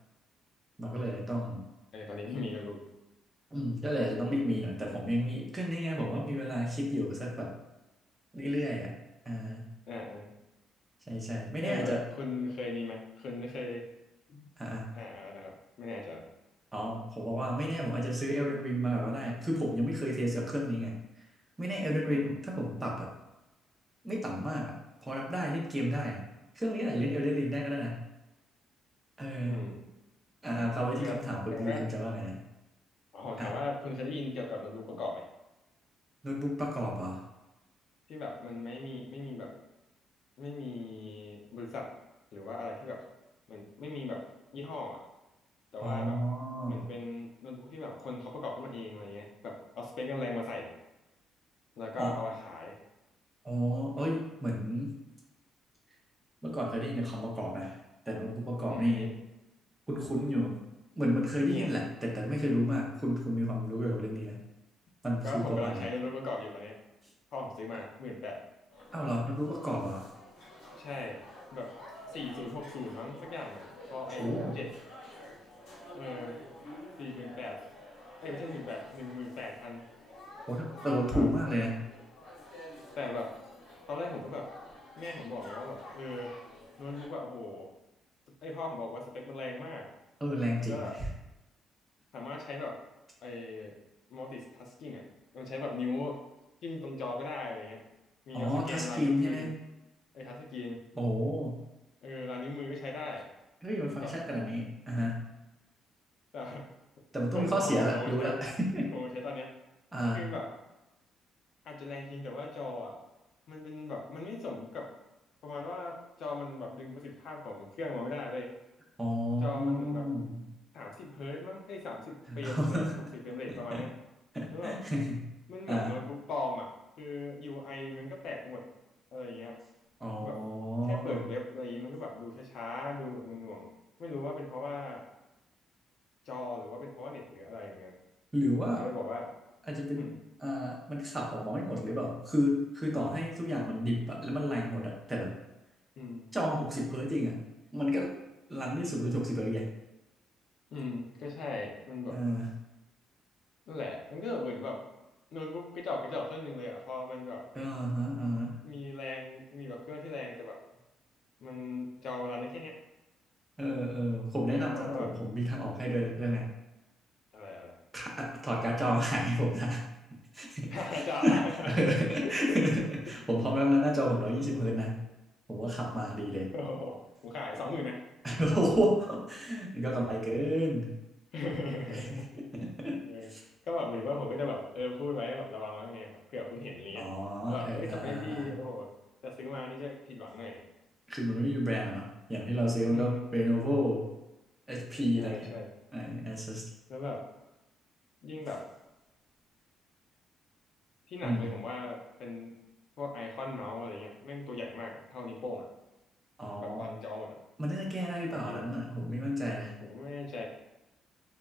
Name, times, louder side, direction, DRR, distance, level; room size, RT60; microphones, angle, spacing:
voice 1, 0.8-1.6 3.5-7.5 8.3-8.9 9.2-9.7 11.1-12.0 14.6-14.9 16.7-21.0 21.6-23.1 24.0-24.8 25.0-26.2 26.5-28.0 29.2-29.7 30.4-32.4 33.4-33.6 36.2-37.2 45.8-46.9 52.0-52.2 53.4-54.9 56.4-57.8 58.1-59.1 59.9-60.6 61.0-64.4 65.0-65.9 68.9-70.0 74.2-74.6 80.5-81.8 90.2-91.1 98.3-99.5 101.0-101.6 103.6-105.2 107.1-108.9 109.9-110.2 119.0-120.4 122.3-123.0 123.7-123.8 124.3-125.3 125.7-126.0 130.0-131.2 138.3-138.8 139.7-140.1 140.4-145.4 146.3-147.4 147.7-148.1 148.5-149.7 152.1-152.5 157.5-158.6 163.6-166.5 167.9-169.9 170.3-175.0 175.5-176.5 178.2-180.9 181.7-182.2 182.5-183.0 183.3-183.4 187.0-188.5 191.1-194.1 194.7-195.6 195.9-196.7 201.2-201.6 206.4-206.9 207.6-209.8, equal, 10° right, -3 dB, 0.5 m, -32 dB
voice 2, 1.9-2.9 9.9-10.3 11.6-13.9 14.3-14.5 14.9-16.2 22.1-22.4 29.5-29.9 31.0-31.2 31.5-31.8 33.1-35.3 38.1-39.5 40.4-41.9 42.3-43.0 43.5-44.2 44.5-45.0 45.7-46.2 46.7-50.7 51.8-52.8 58.7-59.2 61.4-61.7 65.2-66.8 67.3-68.4 70.7-71.2 71.5-71.7 72.1-74.3 74.5-74.7 75.9-76.4 77.0-77.6 78.2-79.8 81.1-81.3 83.0-83.3 83.9-84.5 85.0-86.3 86.8-87.7 88.4-89.9 90.6-91.0 92.1-92.8 93.2-93.8 94.1-95.0 95.3-96.2 96.6-97.8 98.3-99.5 100.1-100.8 102.0-103.3 104.0-104.1 106.3-106.7 107.3-108.4 108.9-109.5 110.1-110.5 111.6-113.0 113.5-114.9 115.4-118.5 119.4-120.1 120.7-122.9 123.2-123.9 124.5-124.8 125.5-126.7 127.0-128.6 129.1-129.6 130.2-130.4 130.9-133.7 134.0-135.0 136.3-138.0 138.7-139.3 139.9-140.2 146.0-146.3 150.7-152.2 153.7-154.8 155.3-157.5 158.6-160.6 161.4-162.8 164.3-165.1 167.3-167.8 170.7-171.7 172.2-172.6 176.5-177.0 177.2-178.0 179.8-180.0 181.3-182.5 183.0-183.3 183.6-187.1 187.5-188.9 189.2-190.6 192.9-193.2 195.2-195.7 196.9-197.3 198.2-198.7 201.1-202.6 203.0-205.7 206.6-207.4 208.3-208.6 209.8-210.5, left 3 dB, 50° left, 1 dB, 0.5 m, -39 dB
sound 1, 68.7-87.1, left 1 dB, 85° left, 0.9 m, -49 dB
3.5 x 2.0 x 2.2 m, 0.99 s
cardioid pair, 175°, 0 cm